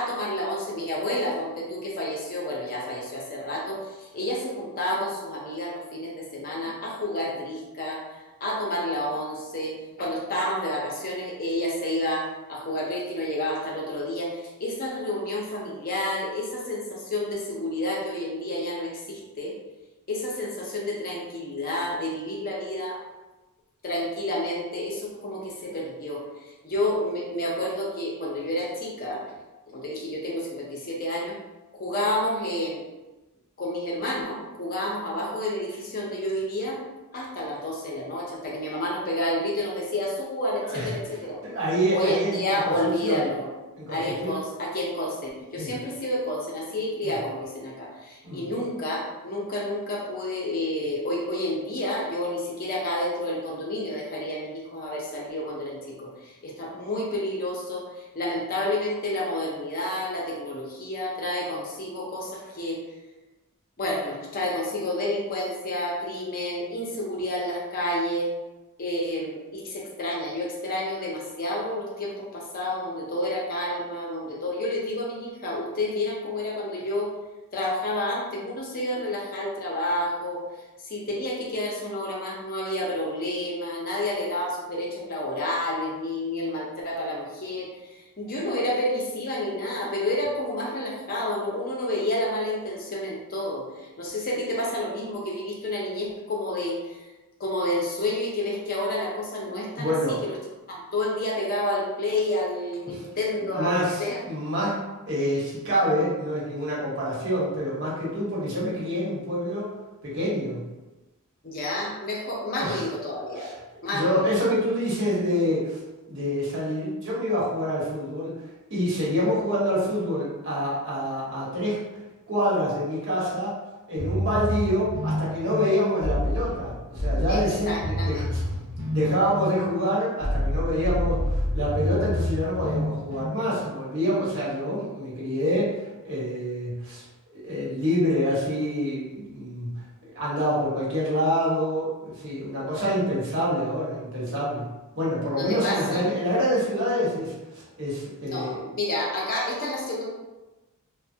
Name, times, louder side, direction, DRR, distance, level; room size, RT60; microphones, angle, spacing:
voice 1, 0.0-8.0 8.4-19.5 20.1-23.0 23.8-26.2 26.6-29.2 29.7-31.4 31.8-32.8 33.6-36.8 37.1-41.4 41.9-43.5 43.9-62.8 63.8-68.4 68.8-77.1 77.5-80.5 80.8-87.7 88.2-97.0 97.4-99.9 100.2-100.4 100.7-104.2 111.4-113.5 113.8-114.3 127.3-128.3 145.3-146.1 148.3-150.1, left 1 dB, 40° left, -3 dB, 0.6 m, -30 dB
voice 2, 41.4-43.3 43.8-44.3 45.6-45.7 47.0-47.1 48.2-48.4 99.8-100.2 102.9-103.0 103.5-104.7 105.1-109.7 110.0-110.6 112.6-112.8 113.3-113.5 113.8-115.8 116.1-118.3 118.7-121.8 122.3-123.5 123.9-128.4 128.9-135.7 136.0-137.0 137.3-139.8 140.1-144.7 145.0-148.6, equal, 55° right, -7 dB, 1.1 m, -26 dB
sound 1, 124.0-133.8, left 1 dB, 80° right, 0.9 m, -28 dB
3.1 x 2.1 x 2.6 m, 1.1 s
head